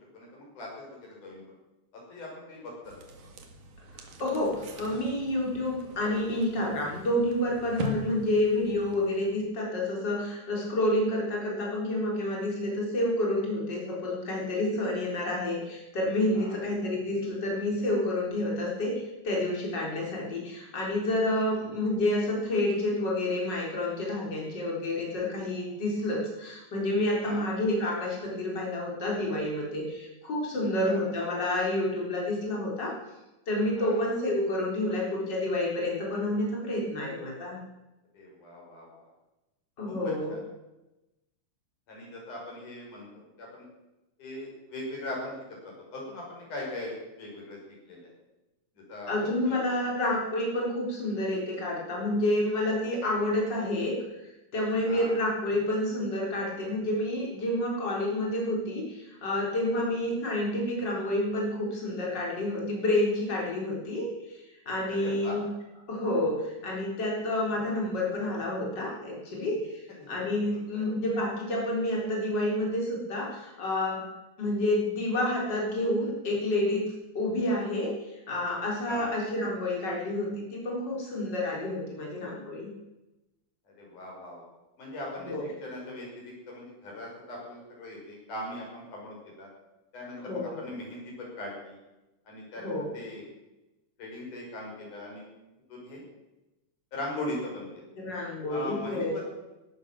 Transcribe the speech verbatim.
नाहीतर मग क्लासेस वगैरे जॉइन करून असंही आपण काही बघतात. हो. अ, मी YouTube आणि Instagram दोन्हीवर पण म्हणजे व्हिडिओ वगैरे दिसतातच. असं स्क्रोलिंग करता-करता पण केव्हा-केव्हा दिसले तर सेव्ह करून ठेवते. सपोज काहीतरी सण येणार आहे, तर मेहंदीचं हां. काहीतरी दिसलं तर मी सेव्ह करून ठेवत असते, त्या दिवशी काढण्यासाठी. आणि जर अ, म्हणजे असं थ्रेडचेच वगैरे मायक्रॉनचे धाग्यांचे वगैरे जर काही दिसलंच, म्हणजे मी आता हां. मागे एक आकाश कंदील पाहिला होता दिवाळीमध्ये. खूप सुंदर अच्छा. होता. मला YouTubeला दिसला होता. तर मी तो हां. पण सेव्ह करून ठेवलाय. पुढच्या दिवाळीपर्यंत बनवण्याचा प्रयत्न आहे माझा. अरे वाह, वाह, वाह! हो. खूपच छान. आणि जसं आपण हे म्हणतात, की आपण हे वेगवेगळं आपण शिकत राहतो. अजून आपण काय-काय वेगवेगळं शिकलेलं आहे? जसं आपण अजून हे मला रांगोळी पण खूप सुंदर येते काढता. म्हणजे मला ती आवडच आहे एक. त्यामुळे मी हां, रांगोळी पण सुंदर काढते. म्हणजे मी जेव्हा कॉलेजमध्ये होती अ, तेव्हा हां. मी सायंटिफिक रांगोळी पण खूप सुंदर काढली होती. ब्रेनची काढली होती अरे आणि वाह! हो. आणि त्यात अ, माझा नंबर पण आला होता ॲक्चुअली. अरे आणि वाह! सुंदर. म्हणजे बाकीच्या पण मी आता दिवाळीमध्ये सुद्धा अ, म्हणजे दिवा हातात घेऊन एक लेडीज उभी आहे. अ, असा हां. अशी रांगोळी काढली होती. ती पण खूप सुंदर आली होती माझी रांगोळी. अरे वाह, वाह, वाह! म्हणजे आपण हे हो, शिक्षणाच्या व्यतिरिक्त म्हणजे घराचं तर आपल्याला सगळं येते. कामही आपण सांभाळून घेतात. त्यानंतर मग हो, आपण मेहंदी पण काढली आणि हो, त्यानंतर ते थ्रेडिंगचंही काम केलं आणि अजून हे रांगोळीचं पण केलं. रांगोळी. अ, हो. मेहंदीबद्दल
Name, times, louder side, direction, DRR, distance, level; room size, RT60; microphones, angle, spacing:
voice 1, 0.1-1.4 2.1-2.9 16.3-16.6 27.2-27.5 30.8-31.0 33.8-34.0 38.1-39.1 39.9-40.4 41.9-43.7 44.2-45.4 45.6-47.6 47.8-48.1 48.7-49.1 49.4-49.8 54.9-55.1 59.7-59.9 64.9-65.4 70.0-70.1 70.5-70.8 78.9-79.1 83.7-84.5 84.8-85.3 85.6-89.5 89.9-91.8 92.3-93.2 94.0-95.3 95.7-96.1 96.9-97.9 98.5-99.2, left 1 dB, 85° left, -2 dB, 7.3 m, -40 dB
sound 1, 2.9-9.5, equal, 90° right, 3.4 m, -42 dB
voice 2, 4.2-33.0 33.5-37.6 39.8-40.3 49.1-65.4 65.9-74.1 74.4-82.7 85.3-85.4 90.3-90.6 92.6-92.8 98.0-99.2, left 1 dB, 35° left, -2 dB, 4.7 m, -29 dB
17.5 x 12.0 x 6.2 m, 1.0 s
omnidirectional pair, 3.5 m